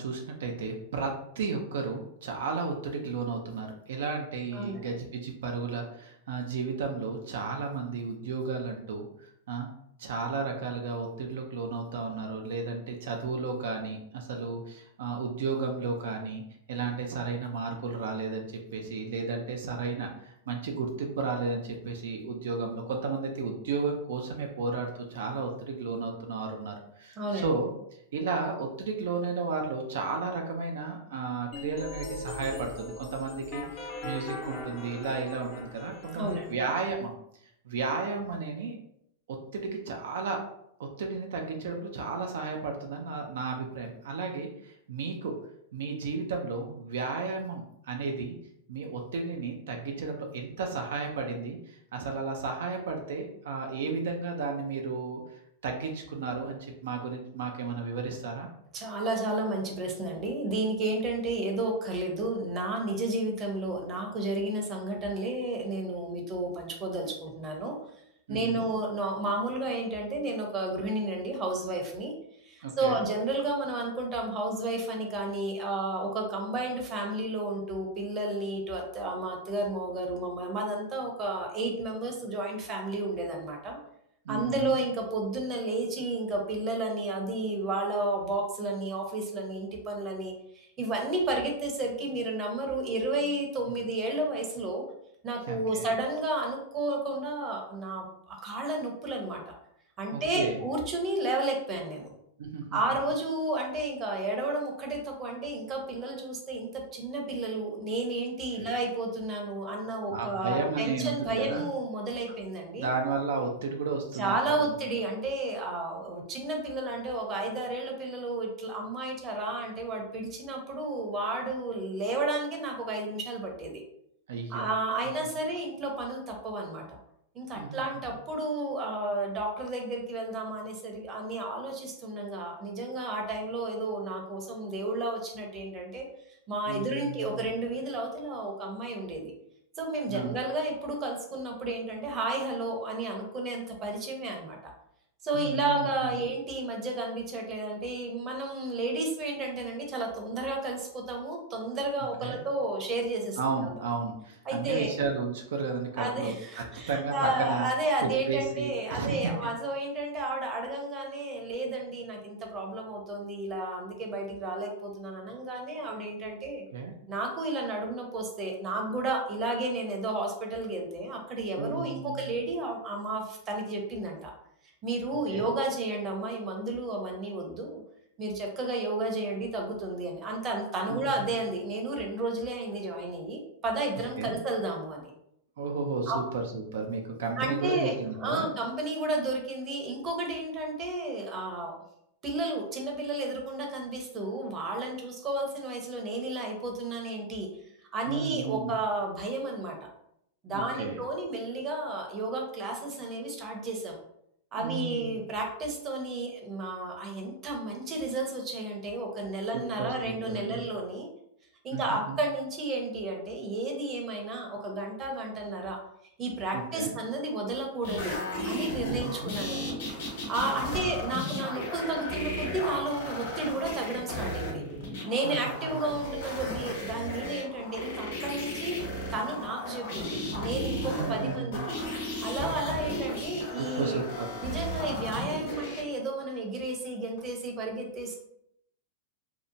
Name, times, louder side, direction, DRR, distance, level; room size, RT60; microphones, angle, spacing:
voice 1, 0.0-9.7 10.0-16.4 16.7-18.5 18.7-27.7 28.1-37.2 37.6-38.8 39.5-40.4 40.8-45.3 45.7-48.4 48.7-58.5 68.3-68.7 72.6-73.0 84.3-84.8 95.5-95.8 100.1-100.6 102.4-102.8 108.6-108.7 110.1-111.7 112.8-114.7 124.3-124.7 127.6-127.8 136.7-137.5 140.1-140.4 145.3-146.2 152.2-152.4 153.4-156.3 156.7-157.7 158.0-159.3 166.7-166.9 171.6-172.3 175.3-175.5 180.9-181.3 184.2-184.3 185.6-188.5 198.1-198.8 200.5-201.0 204.6-205.2 209.5-210.6 211.7-212.2 216.5-216.9 218.8-219.1 220.7-220.9 225.2-225.5 230.8-231.7 233.5-234.3, right 4 dB, 80° right, 3 dB, 0.4 m, -33 dB
voice 2, 4.5-4.9 27.2-27.5 36.1-36.6 58.7-67.8 68.3-72.1 72.4-83.8 84.3-94.8 95.2-99.5 100.0-102.1 102.7-112.9 114.1-123.8 124.5-126.8 127.3-136.1 136.5-139.3 139.8-144.7 145.2-153.8 154.5-154.9 156.0-166.6 167.1-174.3 174.8-177.8 178.2-185.1 186.1-186.2 187.4-191.7 192.2-197.5 197.9-199.9 200.4-204.0 204.5-211.1 211.6-215.8 216.2-218.2 218.4-219.8 220.3-224.6 225.1-228.8 229.1-231.8 232.2-234.0 234.4-238.2, right 2 dB, 30° right, 1 dB, 0.7 m, -32 dB
sound 1, 31.5-36.5, left 3 dB, 35° left, 0.5 m, -40 dB
sound 2, 217.8-235.8 237.2-237.3, left 1 dB, 75° left, 1.1 m, -35 dB
2.7 x 2.1 x 2.5 m, 0.74 s
hypercardioid pair, 135°, 0 cm